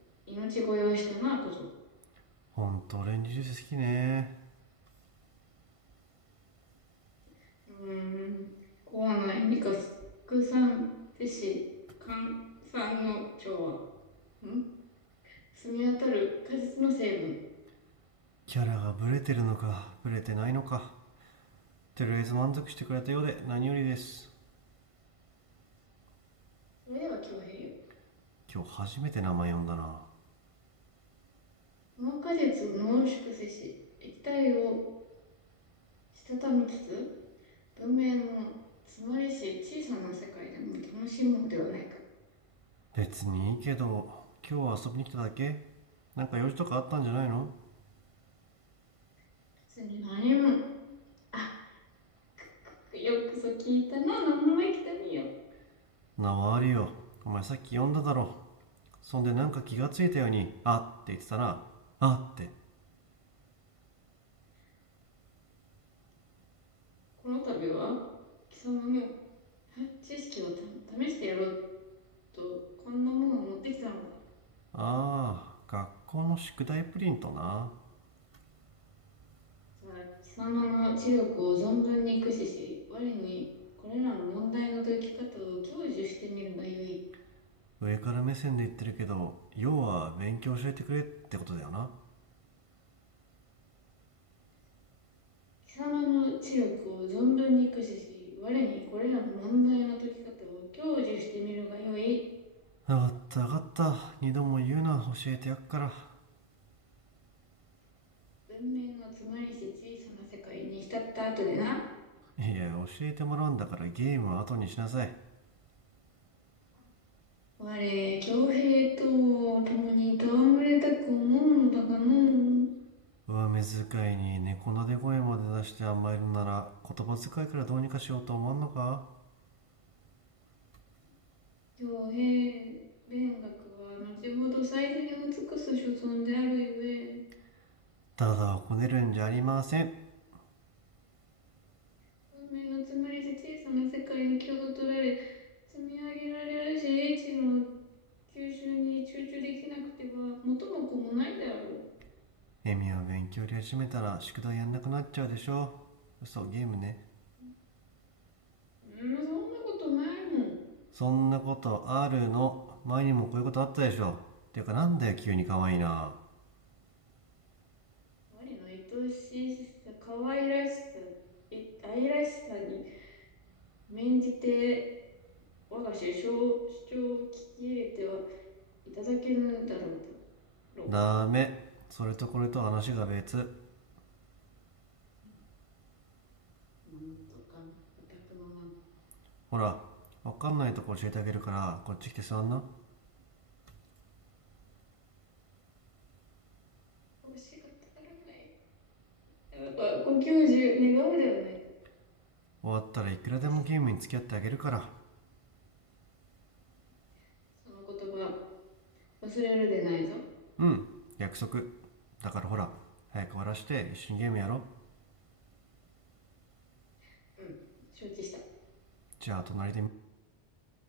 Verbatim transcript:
命ご用意してるな小僧。ほんとオレンジジュース好きね。うーん、コア内ミカス副産テシ肝酸の調和ん澄み渡る果実の成分。キャラがブレてるのかブレてないのか、とりあえず満足してくれたようで何よりです。それでは今日へよ。今日初めて名前呼んだな。この果実を濃縮せし液体をしたたみつつ文明のつまりし小さな世界でも楽しもうではないか。別にいいけど今日は遊びに来ただけ？なんか用事とかあったんじゃないの？別に何も。あ、よくそ聞いたな。何も生きたによ。なわりよ、お前さっき呼んだだろ。そんでなんか気がついたようにあって言ってたな。あってこの度は貴様の知識を試してやろうとこんなものを持ってきたのだ。ああ、学校の宿題プリントな。さあ、貴様の知力を存分に駆使し、我にこれらの問題の解き方を享受してみるがよい。上から目線で言ってるけど、要は勉強教えてくれってことだよな。貴様の知力を存分に駆使し、我にこれらの問題の解き方を享受してみるがよい。分かった分かった。二度も言うな。教えてやっから。文明のつまりし小さな世界に浸った後でな。いや、教えてもらうんだからゲームは後にしなさい。我、恭平と共に戯れたく思うのだがの。上目遣いに猫なで声まで出して甘えるなら言葉遣いからどうにかしようと思わんのか？恭平、勉学は後ほど最善を尽くす所存であるゆえ。ただをこねるんじゃありません。運命のつまりし小さな世界に気を取られ積み上げられるし英知の吸収に集中できなくては元も子もないであろう。エミは勉強やり始めたら宿題やんなくなっちゃうでしょ。嘘、ゲームね。うん、そんなことないもん。そんなことあるの。前にもこういうことあったでしょ。ていうかなんだよ急に可愛いな。我の愛しさ、可愛らしさ、愛らしさに免じて我が主張を聞き入れてはいただけぬだろうと。ダメ。それとこれと話が別。なんとかオタクのな。ほら、分かんないとこ教えてあげるからこっち来て座んな。欲しかったらない。やっぱご教授願うではない。終わったらいくらでもゲームに付き合ってあげるから。その言葉忘れるでないぞ。うん、約束。だからほら、早く終わらして一緒にゲームやろう。うん、承知した。じゃあ隣で。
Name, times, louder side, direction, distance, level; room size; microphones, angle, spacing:
voice 1, 0.3-1.7 7.7-8.4 8.9-9.8 10.3-10.9 11.2-11.6 12.0-12.3 12.7-13.8 14.4-14.6 15.2-15.4 15.6-17.3 26.9-27.7 32.0-33.7 34.2-34.8 36.3-37.1 37.8-38.5 39.0-41.8 49.8-50.6 51.3-51.5 52.9-55.3 67.2-68.0 68.5-69.1 69.7-71.5 72.3-72.6 72.8-74.2 79.8-80.0 80.4-83.4 83.8-86.9 95.7-100.1 100.4-102.2 108.5-111.8 117.6-122.6 131.8-132.8 133.1-137.2 142.3-145.3 145.7-147.7 148.3-151.8 157.4-157.5 158.8-160.6 168.3-171.1 171.5-173.1 173.9-174.8 175.7-176.5 176.9-177.3 177.6-178.2 178.9-180.2 180.7-180.9 185.2-185.3 186.9-187.1 187.5-187.7 188.3-188.7 197.2-197.5 198.0-198.5 199.5-201.6 207.6-208.3 209.2-210.2 217.4-217.5 218.0-218.3, left 3 dB, 65° left, 5.3 m, -31 dB
voice 2, 2.6-4.4 18.5-20.9 22.0-24.3 28.5-30.1 42.9-45.6 46.2-47.5 56.2-57.0 57.2-58.4 59.0-61.6 62.0-62.5 74.7-77.7 87.8-91.9 102.9-106.1 112.4-115.2 123.3-129.1 138.2-140.0 152.6-155.8 156.2-157.0 160.9-164.2 164.5-166.2 180.9-181.6 181.9-183.5 189.5-189.8 190.2-192.7 202.6-204.9 210.6-210.9 211.2-211.7 212.2-212.8 213.1-214.7 219.2-219.9, right 5 dB, 40° right, 0.5 m, -31 dB
19.5 x 13.0 x 4.8 m
omnidirectional pair, 1.2 m